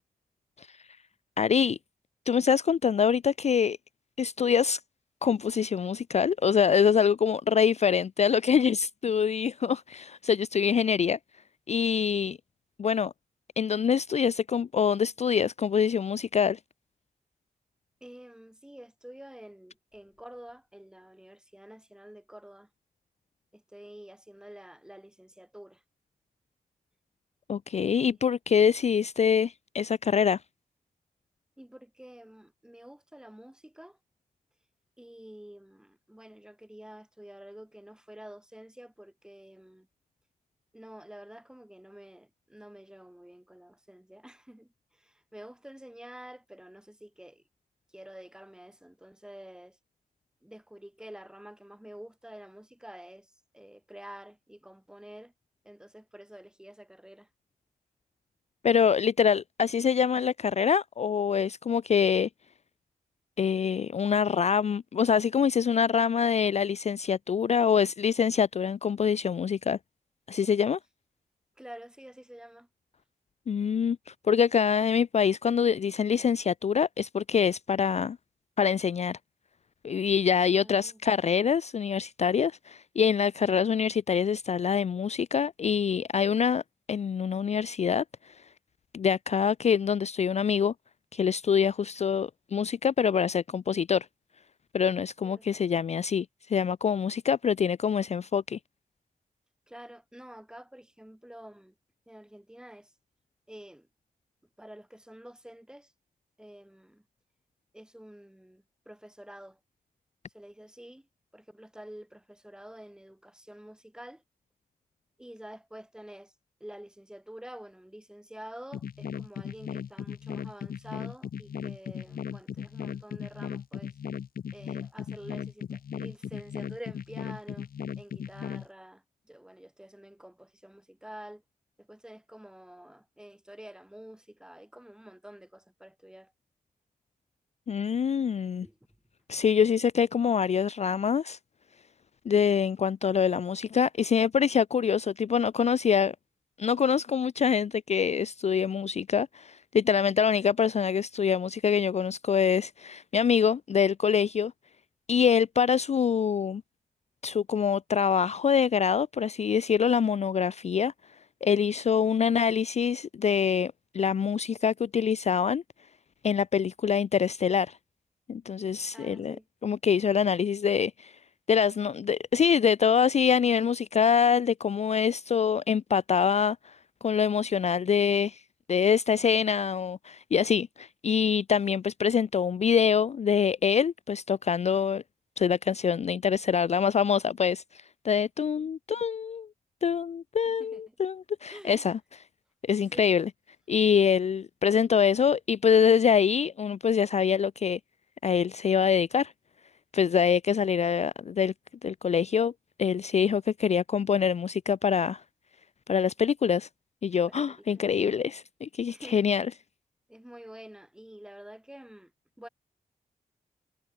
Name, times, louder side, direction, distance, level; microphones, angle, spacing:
voice 1, 1.4-1.8 2.3-3.8 4.2-4.8 5.2-11.2 11.7-12.4 12.8-13.1 13.6-16.6 27.5-30.4 58.6-62.3 63.4-69.8 70.3-70.8 73.5-78.2 78.6-79.2 79.8-86.6 86.9-88.3 88.9-90.7 91.1-94.1 94.7-98.6 137.7-138.7 139.3-141.4 142.3-146.1 146.6-154.5 155.1-156.6 157.2-160.9 161.4-165.6 166.2-167.8 168.3-169.4 169.6-171.1 171.5-176.8 177.0-178.4 178.7-185.0 185.4-189.5 189.8-192.0 192.7-193.3 193.7-197.8 198.2-199.3 199.9-201.5 201.8-202.5 202.8-205.2 205.9-206.7 207.0-209.5, left 7 dB, 45° left, 0.4 m, -25 dB
voice 2, 18.0-22.7 23.5-25.8 28.0-28.2 31.6-34.0 35.0-39.9 40.7-47.4 47.9-49.8 50.4-55.3 55.6-57.3 71.6-72.7 80.6-81.0 95.2-95.5 99.7-101.7 102.1-102.9 103.5-103.9 104.6-105.9 106.4-107.0 107.7-109.6 110.3-111.1 111.3-114.2 115.2-116.3 116.6-123.9 124.5-127.7 128.0-131.4 131.8-136.3 138.6-138.8 162.0-162.3 168.9-169.5 188.5-188.7 190.5-191.0 191.5-191.9 192.9-193.3 207.3-207.9 208.9-209.3 210.1-212.1 212.4-212.5, right 1 dB, 5° right, 2.4 m, -48 dB
sound 1, 118.7-128.7, left 8 dB, 75° left, 0.7 m, -37 dB
wide cardioid pair, 145°, 15 cm